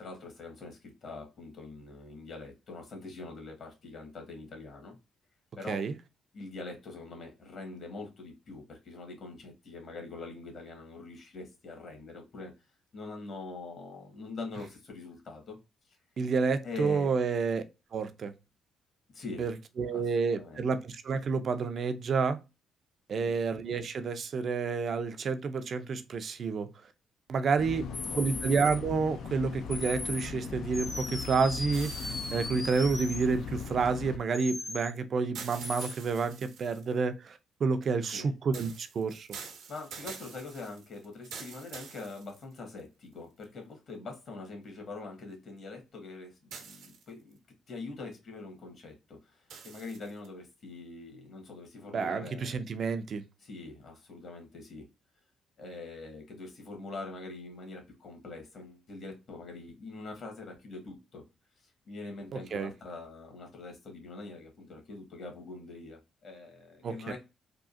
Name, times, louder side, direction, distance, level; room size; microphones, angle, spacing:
voice 1, 0.0-5.0 5.6-5.8 6.3-12.5 12.9-15.6 15.8-16.0 16.6-17.2 19.1-19.5 19.9-20.7 23.1-23.4 27.7-28.4 38.1-38.3 39.7-47.4 47.7-52.6 53.4-54.9 55.6-61.2 61.6-67.2, left 3 dB, 55° left, 1.5 m, -44 dB
voice 2, 16.2-17.6 17.9-18.3 19.4-22.4 23.1-26.7 27.3-27.8 28.2-39.3 51.9-53.2 62.3-62.7 66.8-66.9, right 5 dB, 55° right, 0.5 m, -29 dB
sound 1, 27.6-34.2, left 7 dB, 75° left, 0.5 m, -40 dB
sound 2, 27.9-28.8 29.7-30.3 30.7-33.3 34.3-34.9 35.6-35.9, left 2 dB, 25° left, 0.7 m, -38 dB
sound 3, 31.7-33.9 35.3-37.0 38.5-42.8 43.4-43.5 46.5-47.3 49.5-50.3, right 6 dB, 80° right, 0.9 m, -47 dB
3.7 x 2.4 x 2.5 m
cardioid pair, 90°, 0 cm